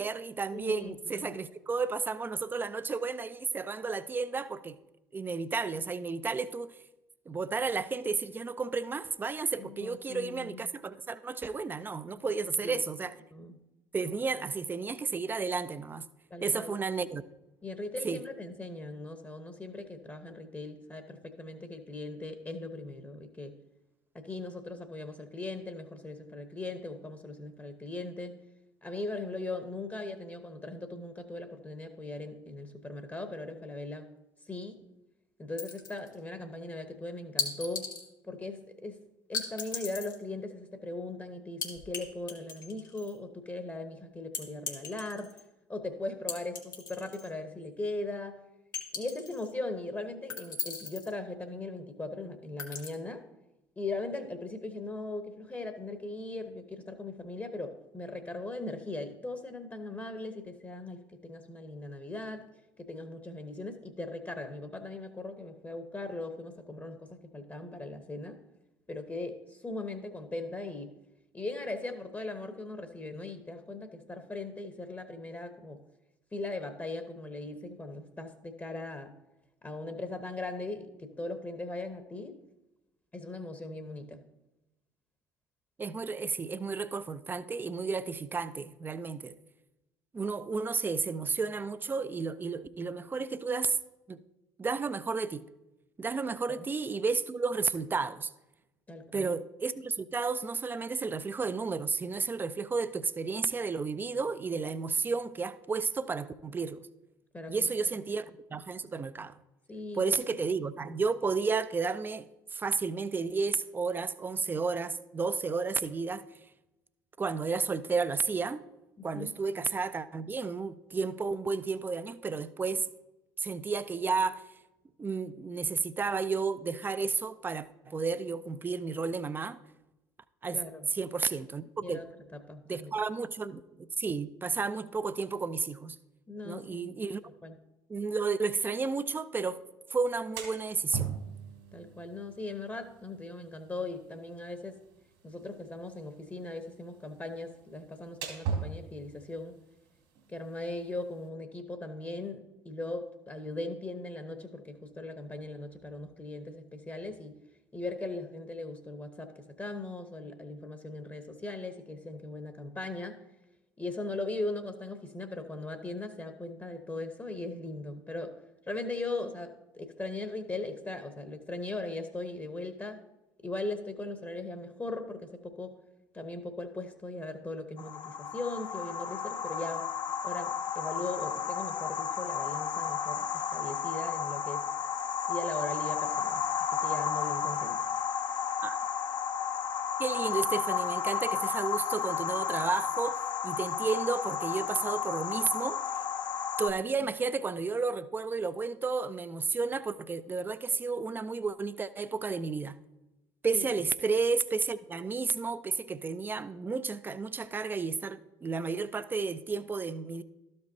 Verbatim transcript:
y también se Sí. sacrificó y pasamos nosotros la noche buena ahí cerrando la tienda porque inevitable, o sea, inevitable tú votar a la gente y decir, ya no compren más, váyanse porque yo quiero irme a mi Ujú. casa para pasar noche buena. No, no podías hacer eso, o sea, Cierto. tenías, así tenías que seguir adelante nomás. Tal Eso fue cual. una anécdota. Y en retail siempre te Sí, enseñan, ¿no? O sea, uno siempre que trabaja en retail sabe perfectamente que el cliente es lo primero y que aquí nosotros apoyamos al cliente, el mejor servicio es para el cliente, buscamos soluciones para el cliente. A mí, por ejemplo, yo nunca había tenido, cuando trabajé en Totus, nunca tuve la oportunidad de apoyar en, en el supermercado, pero ahora en Falabella sí. Entonces esta primera campaña de Navidad que tuve me encantó porque es, es, es también ayudar a los clientes, a veces te preguntan y te dicen, ¿y qué le puedo regalar a mi hijo? O tú que eres la de mi hija, ¿qué le podría regalar? O te puedes probar esto súper rápido para ver si le queda. Y esa es esa emoción. Y realmente en, en- yo trabajé también el veinticuatro en la, en la mañana. Y realmente al, al principio dije, no, qué flojera tener que ir, yo quiero estar con mi familia, pero me recargó de energía. Y todos eran tan amables y te deseaban "Ay, que tengas una linda Navidad, que tengas muchas bendiciones", y te recargan. Mi papá también me acuerdo que me fue a buscarlo, fuimos a comprar unas cosas que faltaban para la cena, pero quedé sumamente contenta y, y bien agradecida por todo el amor que uno recibe, ¿no? Y te das cuenta que estar frente y ser la primera como fila de batalla, como le dicen, cuando estás de cara a, a una empresa tan grande y que todos los clientes vayan a ti, es una emoción bien bonita. es muy, re- sí, es muy reconfortante y muy gratificante, realmente. Uno, uno se, se emociona mucho y lo, y lo, y lo mejor es que tú das, das lo mejor de ti. Das lo mejor de Claro, ti y ves tú los resultados. tal cual. Pero esos resultados no solamente es el reflejo de números, sino es el reflejo de tu experiencia, de lo vivido y de la emoción que has puesto para cumplirlos. Para Y eso yo cumplir. sentía cuando trabajaba en supermercado. Por Sí, eso es que te digo, o sea, yo podía quedarme fácilmente diez horas, once horas, doce horas seguidas. Cuando era soltera lo hacía. Cuando ujú, estuve casada también, un tiempo, un buen tiempo de años, pero después sentía que ya mm, necesitaba yo dejar eso para poder yo cumplir mi rol de mamá al claro. cien por ciento, ¿no? Y era otra Porque etapa también. dejaba mucho, sí, pasaba muy poco tiempo con mis hijos, No, ¿no? sí, Y, y tal cual. lo, lo extrañé mucho, pero fue una muy buena decisión. Tal cual, no, sí, en verdad, no te digo, me encantó y también a veces nosotros que estamos en oficina, a veces hacemos campañas, la vez pasada nos tocó una campaña de fidelización que armé yo con un equipo también y luego ayudé en tienda en la noche porque justo era la campaña en la noche para unos clientes especiales y, y ver que a la gente le gustó el WhatsApp que sacamos o la, la información en redes sociales y que decían qué buena campaña. Y eso no lo vive uno cuando está en oficina, pero cuando va a tienda se da cuenta de todo eso y es lindo. Pero realmente yo, o sea, extrañé el retail, extra, o sea, lo extrañé, ahora ya estoy de vuelta. Igual estoy con los horarios ya mejor porque hace poco cambié un poco el puesto y a ver todo lo que es monetización, sigo viendo research, pero ya ahora evalúo, o tengo mejor dicho, la balanza mejor establecida en lo que es vida laboral y vida personal. Así que ya ando bien contenta. Qué lindo, Stephanie. Me encanta que estés a gusto con tu nuevo trabajo y te entiendo porque yo he pasado por lo mismo. Todavía, imagínate, cuando yo lo recuerdo y lo cuento, me emociona porque de verdad que ha sido una muy bonita época de mi vida. Pese al Sí, estrés, pese al dinamismo, pese a que tenía mucha, ca- mucha carga y estar la mayor parte del tiempo de mi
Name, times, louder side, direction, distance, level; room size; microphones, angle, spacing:
voice 1, 0.0-4.8 5.1-6.8 7.3-13.1 13.9-16.1 16.4-17.2 18.0-18.2 85.8-89.4 90.1-93.8 94.1-94.2 94.6-95.4 96.0-98.3 99.1-106.9 107.5-109.4 110.0-116.2 117.2-118.7 119.0-122.9 123.4-124.4 125.0-129.6 130.4-130.6 130.9-132.0 132.7-136.0 136.4-137.2 137.9-139.6 139.9-141.2 188.6-188.8 190.0-195.8 196.6-202.8 203.4-210.2, right 4 dB, 20° right, 0.4 m, -32 dB
voice 2, 0.5-1.4 9.6-10.6 12.6-12.8 13.3-13.6 16.3-16.7 17.6-23.5 24.1-28.4 28.8-34.1 34.4-34.8 35.4-37.9 38.2-39.0 39.3-45.4 45.7-48.4 48.9-53.2 53.8-62.5 62.8-68.4 68.9-70.9 71.3-75.8 76.3-79.1 79.6-82.4 83.1-84.2 98.9-99.3 107.3-107.7 109.7-110.0 119.0-119.3 130.5-130.9 131.8-132.0 132.3-132.9 136.3-136.9 137.4-137.5 141.7-144.8 145.2-149.6 150.3-157.4 157.7-163.2 163.8-168.4 168.7-173.0 173.4-175.8 176.1-179.9 180.2-184.7 185.3-186.4 186.7-187.8 197.0-197.1 203.5-203.7, left 2 dB, 20° left, 0.9 m, -39 dB
Bouncing Shell Casings (Various Sizes), 35.6-36.1 37.4-38.1 39.3-40.2 41.6-42.0 42.3-43.1 44.3-45.4 46.3-47.3 47.6-47.7 48.7-49.5 50.3-51.1 52.6-52.9, left 5 dB, 80° left, 1.3 m, -37 dB
sound 1, 140.0-151.3, right 6 dB, 70° right, 2.2 m, -42 dB
sound 2, 177.8-196.7, left 7 dB, 45° left, 0.7 m, -33 dB
13.0 x 5.3 x 2.7 m
figure-of-eight pair, 55°, 10 cm